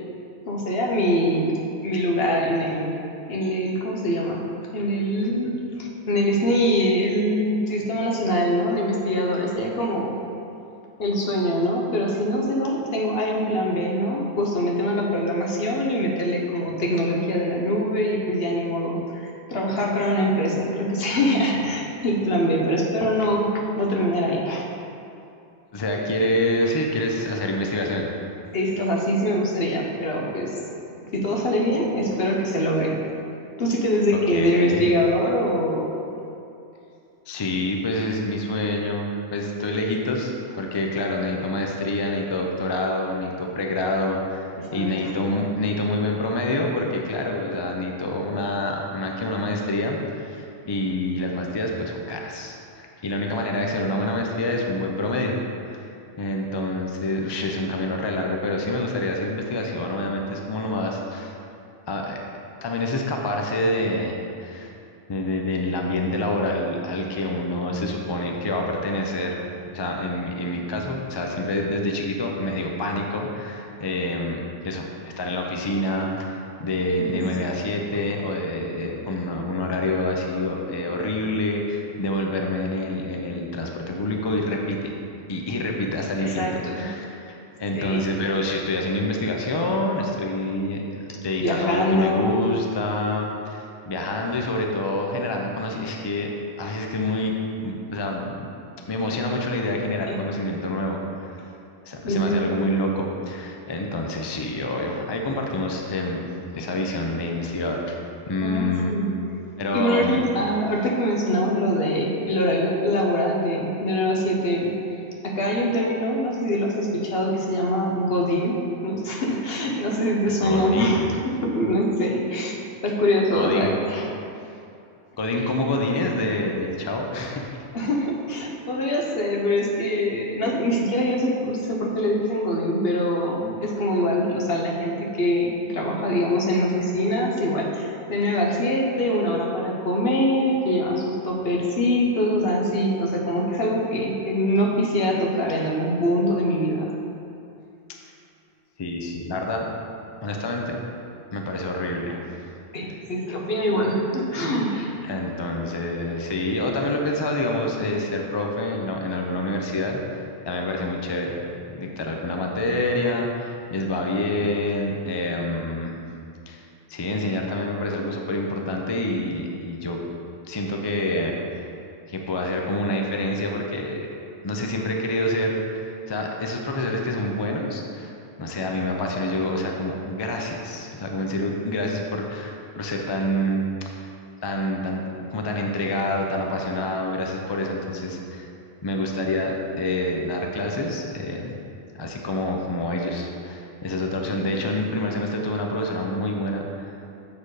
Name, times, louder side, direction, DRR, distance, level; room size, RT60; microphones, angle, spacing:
voice 1, 0.5-3.0 3.3-10.1 11.0-24.7 28.5-30.6 31.1-33.0 33.6-35.9 44.7-45.1 86.2-86.9 87.8-88.0 91.4-92.4 100.1-100.2 102.0-102.7 108.4-109.1 109.7-114.7 115.2-122.5 122.8-124.1 125.4-125.5 127.7-146.9 152.7-155.0, equal, 55° left, -1 dB, 1.1 m, -23 dB
voice 2, 25.7-28.1 34.1-34.9 37.3-55.4 55.6-55.9 56.2-61.3 61.9-62.2 62.6-64.7 65.1-69.4 69.7-74.9 75.2-84.9 85.3-96.3 96.6-97.3 97.6-98.5 98.9-101.3 101.9-108.9 109.6-110.2 120.4-121.2 123.3-123.7 124.3-124.4 125.2-127.5 148.8-149.7 150.2-150.8 151.3-152.2 153.3-153.4 155.0-161.4 161.7-166.0 166.5-166.6 166.9-170.0 170.5-171.7 172.1-174.1 174.4-178.1 178.4-184.1 184.4-185.0 185.3-188.5 188.8-191.6 192.0-197.0, left 1 dB, 40° left, 1 dB, 0.3 m, -27 dB
7.3 x 4.5 x 4.8 m, 2.7 s
omnidirectional pair, 1.2 m